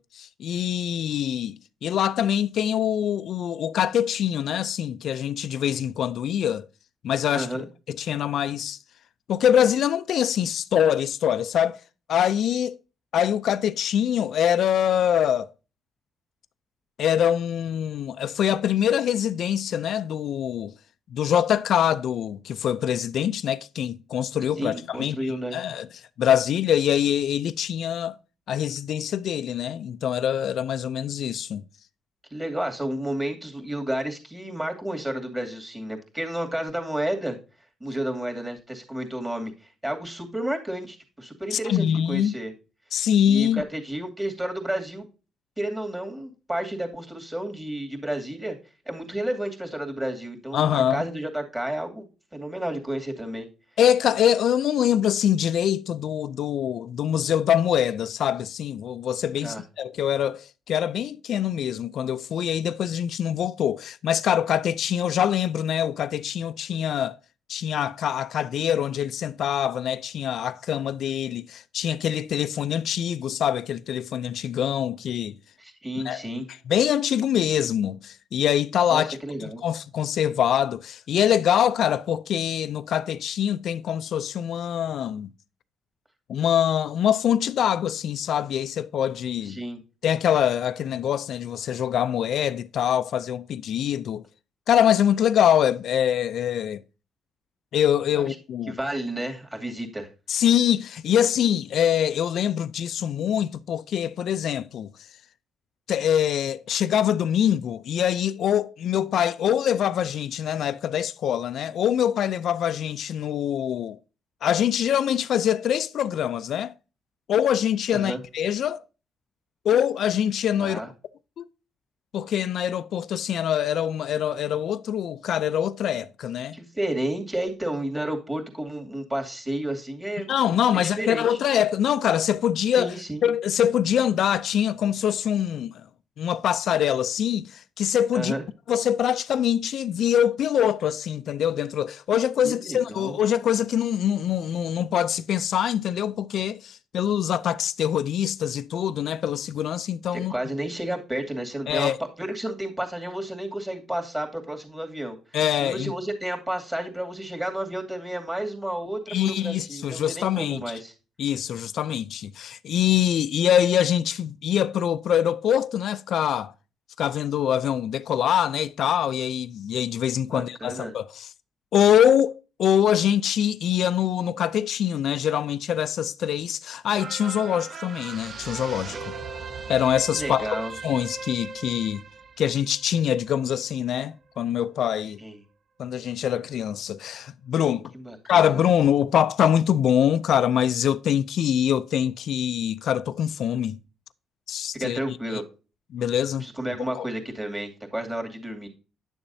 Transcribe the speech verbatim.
E, e lá também tem o, o, o catetinho, né? Assim, que a gente de vez em quando ia, mas eu acho que o Aham. catetinho era mais. Porque Brasília não tem assim história, história, sabe? Aí, aí o catetinho era. Era um, foi a primeira residência, né, do, do J K, do, que foi o presidente, né, que quem construiu Sim, que praticamente, construiu, né? né, Brasília, e aí ele tinha a residência dele, né? Então era, era mais ou menos isso. Que legal. Ah, são momentos e lugares que marcam a história do Brasil, sim, né? Porque no Casa da Moeda, Museu da Moeda, né? Até você comentou o nome, é algo super marcante, tipo, super interessante de Sim, conhecer. E o sim, Catedral, que a história do Brasil, querendo ou não, parte da construção de, de Brasília é muito relevante para a história do Brasil. Então, a casa aham. do J K é algo fenomenal de conhecer também. É, ca- é, eu não lembro assim direito do, do, do Museu da Moeda, sabe? Assim, vou, vou ser bem Ah, sincero, que eu era, que eu era bem pequeno mesmo quando eu fui, aí depois a gente não voltou. Mas, cara, o Catetinho eu já lembro, né? O Catetinho tinha, tinha a, ca- a cadeira onde ele sentava, né? Tinha a cama dele, tinha aquele telefone antigo, sabe? Aquele telefone antigão que sim, sim. bem antigo mesmo. E aí tá lá, Nossa, que tipo, tudo legal. cons- conservado. E é legal, cara, porque no catetinho tem como se fosse uma, uma, uma fonte d'água, assim, sabe? E aí você pode. Sim. Tem aquela, aquele negócio, né, de você jogar a moeda e tal, fazer um pedido. Cara, mas é muito legal. É, é, é- eu, Eu acho que eu, vale, né, a visita. sim, e assim, é, eu lembro disso muito porque, por exemplo. É, chegava domingo e aí ou meu pai ou levava a gente, né, na época da escola, né? Ou meu pai levava a gente no. A gente geralmente fazia três programas, né? Ou a gente ia na Aham. igreja, ou a gente ia no aeroporto, Ah, porque no aeroporto, assim, era, era, uma, era, era outro, cara, era outra época, né? diferente, é então, ir no aeroporto como um um passeio assim é, Não, não, é mas é que era outra diferente. época. Não, cara, você podia, Sim, sim. você podia andar, tinha como se fosse um, uma passarela assim, que você podia, Aham. você praticamente via o piloto assim, entendeu? Dentro. Hoje é Que coisa que você, legal. hoje é coisa que não, não, não, não pode se pensar, entendeu? Porque pelos ataques terroristas e tudo, né? Pela segurança, então Você não- quase nem chega perto, né? Você não tem uma, pa- é, primeiro que você não tem passagem, você nem consegue passar para próximo do avião. é, Segundo, se você tem a passagem para você chegar no avião também é mais uma outra burocracia, Isso, então não tem nem como justamente. mais. Isso, justamente. E, e aí a gente ia pro, pro aeroporto, né? Ficar, ficar vendo o avião decolar, né? E tal. E aí, e aí de vez em quando ia nessa. Bacana. Ou, ou a gente ia no, no catetinho, né? Geralmente eram essas três. Ah, e tinha o zoológico também, né? Tinha o zoológico. Eram Que essas quatro legal. opções que, que, que a gente tinha, digamos assim, né? Quando meu pai Sim, quando a gente era criança. Bruno, que cara, bacana. Bruno, o papo tá muito bom, cara, mas eu tenho que ir, eu tenho que. Cara, eu tô com fome. Fica Cê- tranquilo. Beleza? Preciso comer alguma coisa aqui também. Tá quase na hora de dormir.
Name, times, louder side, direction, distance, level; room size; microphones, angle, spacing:
voice 1, 0.0-6.7 7.0-7.5 7.9-8.8 9.3-11.8 12.1-12.8 13.1-15.5 17.0-20.7 21.1-25.9 26.2-28.2 28.5-31.6 41.5-42.3 42.9-43.6 50.5-51.0 53.8-67.2 67.5-75.3 76.0-76.2 76.7-85.3 86.3-89.6 90.0-94.2 94.7-96.8 97.7-98.8 100.3-104.9 105.9-114.0 114.4-116.7 117.3-118.8 119.6-120.8 121.4-121.5 122.1-126.6 130.3-132.9 133.2-135.8 136.2-138.3 138.7-150.3 151.7-152.0 155.3-155.9 159.1-160.7 161.2-166.5 167.0-171.3 171.7-179.1 179.7-180.6 180.8-182.0 182.4-185.2 185.8-187.9 188.3-193.8 194.5-195.0 195.3-195.4 195.9-196.5 196.9-197.1, left 9 dB, 70° left, 0.4 m, -24 dB
voice 2, 7.3-7.6 24.6-25.6 32.3-37.4 37.8-39.5 39.8-42.5 43.2-45.1 45.6-48.6 48.9-52.1 52.3-53.5 59.4-59.6 75.6-76.5 78.9-79.6 89.4-89.8 98.2-98.4 98.7-100.1 117.9-118.2 120.6-120.9 126.5-130.4 130.7-131.4 132.8-133.3 138.1-138.4 142.4-143.2 150.1-151.9 152.2-155.2 155.6-160.9 170.3-170.9 180.2-180.7 185.2-185.4 187.9-188.6 194.7-195.4 196.4-198.7, right 1 dB, 10° right, 2.4 m, -31 dB
sound 1, 177.0-183.6 184.0-184.1, right 5 dB, 50° right, 0.9 m, -39 dB
10.0 x 6.9 x 2.7 m
cardioid pair, 90°, 0 cm